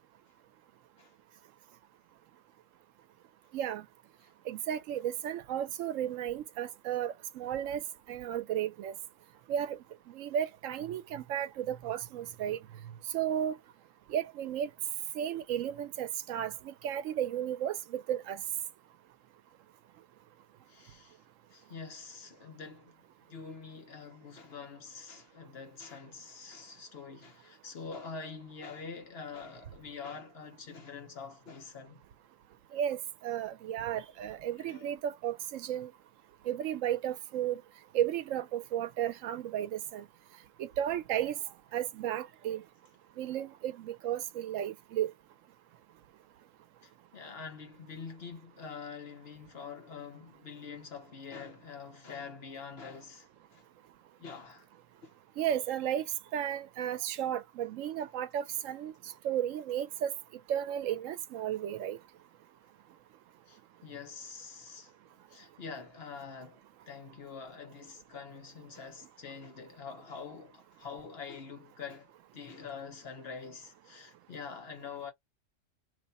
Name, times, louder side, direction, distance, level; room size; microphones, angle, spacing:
voice 1, 3.5-3.8 4.5-8.9 9.5-9.8 10.1-12.6 13.1-13.5 14.1-14.7 15.1-18.4 32.7-35.9 36.5-37.6 37.9-40.1 40.6-41.4 41.7-42.6 43.2-45.1 55.4-56.1 56.3-58.9 59.2-60.1 60.5-62.0, right 10 dB, 80° right, 1.0 m, -34 dB
voice 2, 20.7-21.2 21.5-32.0 34.5-34.9 46.8-53.6 54.2-54.7 55.0-55.1 63.5-64.9 65.3-66.6 66.9-75.1, left 5 dB, 55° left, 1.1 m, -45 dB
3.0 x 2.1 x 4.0 m
omnidirectional pair, 1.3 m